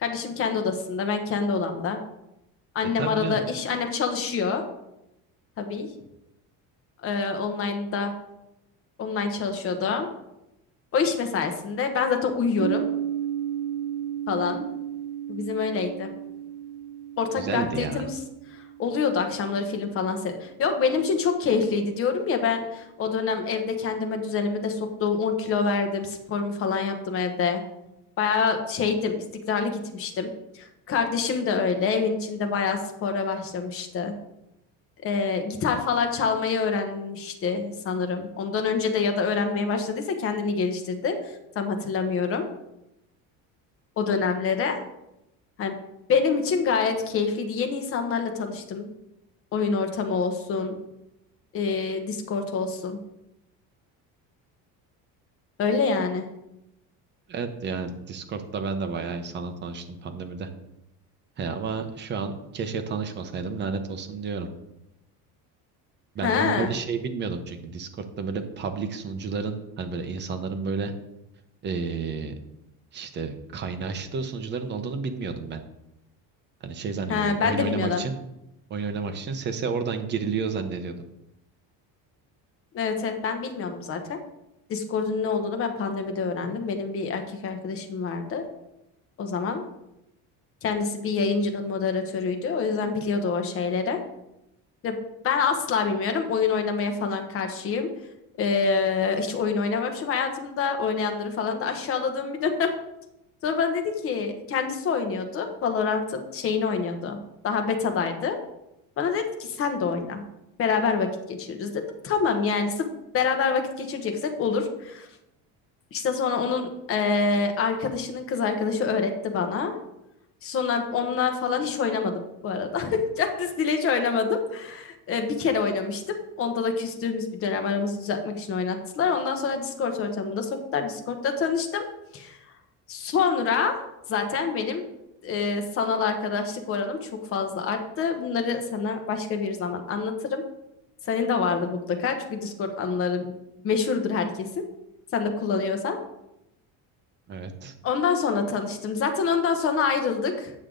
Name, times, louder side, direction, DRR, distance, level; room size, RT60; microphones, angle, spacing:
voice 1, 0.0-2.0 2.7-4.6 5.6-5.9 7.0-8.1 9.0-10.1 10.9-12.8 14.3-14.6 15.3-16.1 17.2-18.2 18.5-27.6 28.2-29.1 29.5-34.1 35.0-42.5 44.0-44.8 45.6-45.8 46.1-48.9 49.5-50.8 51.5-53.0 55.6-56.3 66.2-66.7 77.1-78.0 82.7-84.2 84.7-88.4 89.2-89.6 90.6-94.0 94.8-95.0 95.2-97.9 98.4-102.7 103.4-107.2 107.4-108.4 109.0-110.2 110.6-112.9 113.1-115.1 115.9-119.8 120.4-131.9 132.1-132.4 132.9-134.9 135.2-140.4 141.0-143.3 143.6-144.6 145.1-146.0 147.8-150.5, left 5 dB, 40° left, 5 dB, 1.1 m, -26 dB
voice 2, 3.0-3.4 17.4-18.1 57.3-60.5 61.4-64.5 66.1-70.9 71.6-72.3 72.9-75.6 76.6-78.2 78.7-81.0 147.3-147.7, right 5 dB, 30° right, 7 dB, 0.8 m, -31 dB
sound 1, 12.6-20.4, right 11 dB, 60° right, 0.9 m, -34 dB
8.6 x 6.6 x 3.8 m, 0.87 s
cardioid pair, 170°, 36 cm